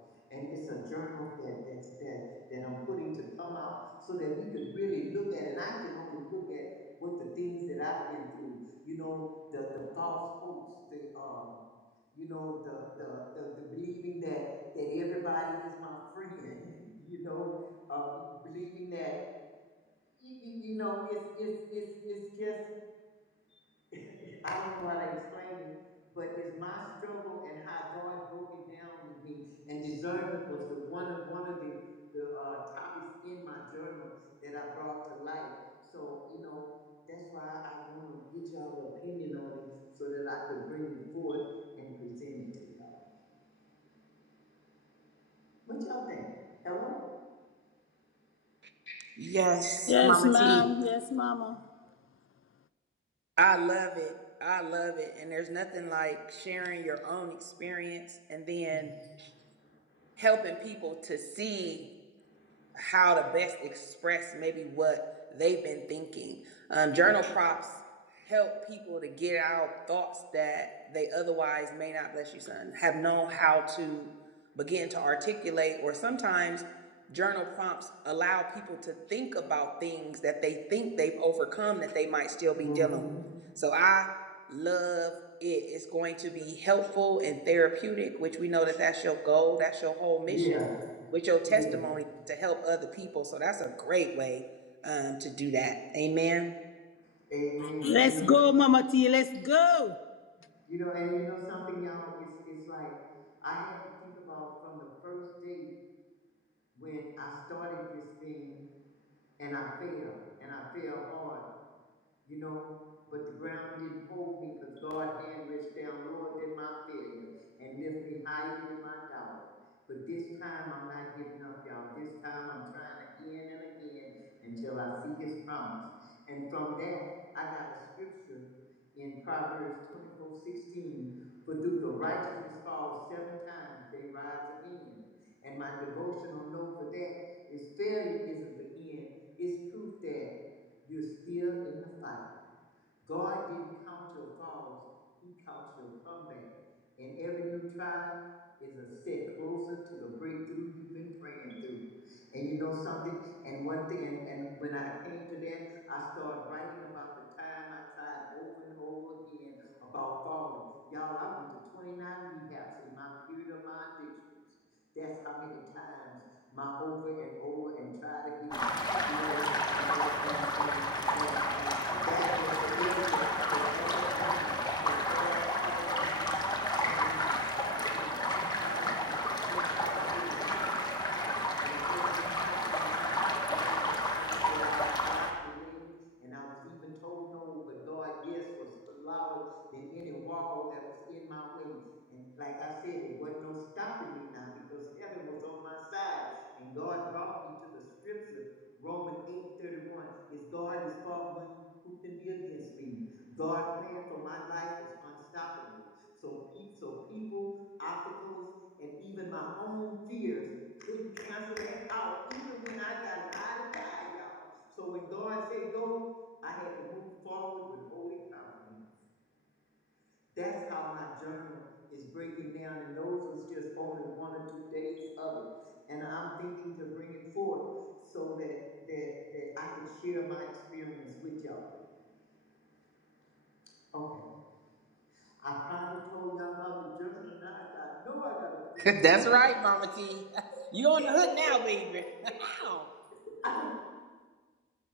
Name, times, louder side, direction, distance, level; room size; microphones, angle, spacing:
voice 1, 0.3-2.2 2.5-3.7 4.0-6.6 7.0-8.5 8.8-9.2 9.5-10.6 10.9-11.6 12.1-14.4 14.7-17.5 17.9-19.1 20.2-22.6 23.9-25.7 26.1-29.4 29.7-31.7 32.1-34.1 34.4-35.5 35.9-36.7 37.1-39.6 40.0-41.4 41.8-43.0 45.6-46.2 46.6-47.0 48.9-49.0 49.3-49.4 49.6-49.7 58.7-58.9 59.3-60.3 62.3-62.9 68.2-68.3 82.6-83.2 83.4-83.5 90.3-90.7 91.5-91.8 97.3-98.4 100.7-102.9 103.4-105.7 106.7-108.7 109.4-111.4 112.3-112.7 113.1-117.3 117.6-119.4 119.9-124.1 124.4-127.0 127.3-128.4 128.9-135.0 135.4-137.1 137.5-139.1 139.4-140.3 140.9-142.3 143.1-144.8 145.2-146.5 147.0-148.2 148.6-157.1 157.4-159.7 159.9-160.6 160.9-164.1 164.9-166.2 166.5-168.7 169.0-169.4 169.7-170.8 171.1-173.2 173.5-174.5 174.8-178.2 178.5-179.2 179.5-181.3 181.6-183.2 183.5-185.9 186.2-189.4 189.7-191.8 192.1-196.2 196.6-198.4 198.8-201.6 201.8-203.0 203.3-204.7 205.0-205.8 206.2-207.5 207.8-208.4 208.8-210.4 210.8-214.4 214.8-216.0 216.4-218.8 220.4-221.6 221.9-225.4 225.9-227.6 228.0-228.6 228.9-231.6 233.9-234.2 235.1-238.9 241.5-241.6 243.4-243.6, equal, 65° left, 4.7 m, -40 dB
voice 2, 49.2-50.6 53.4-54.1 54.4-58.0 58.3-58.9 59.2-59.3 60.2-61.9 62.7-65.0 65.3-66.4 66.7-67.6 68.3-70.1 70.3-74.1 74.6-76.6 77.1-77.8 78.0-83.0 83.6-84.1 84.5-85.1 85.4-90.6 91.1-94.4 94.8-96.5 238.8-240.4 240.7-242.0 242.4-242.9, right 5 dB, 55° right, 0.9 m, -29 dB
voice 3, 49.9-51.6 97.8-99.9, left 8 dB, 85° left, 0.4 m, -24 dB
sound 1, 168.5-185.3, equal, 20° left, 1.8 m, -32 dB
14.5 x 12.5 x 6.8 m
wide cardioid pair, 65°, 21 cm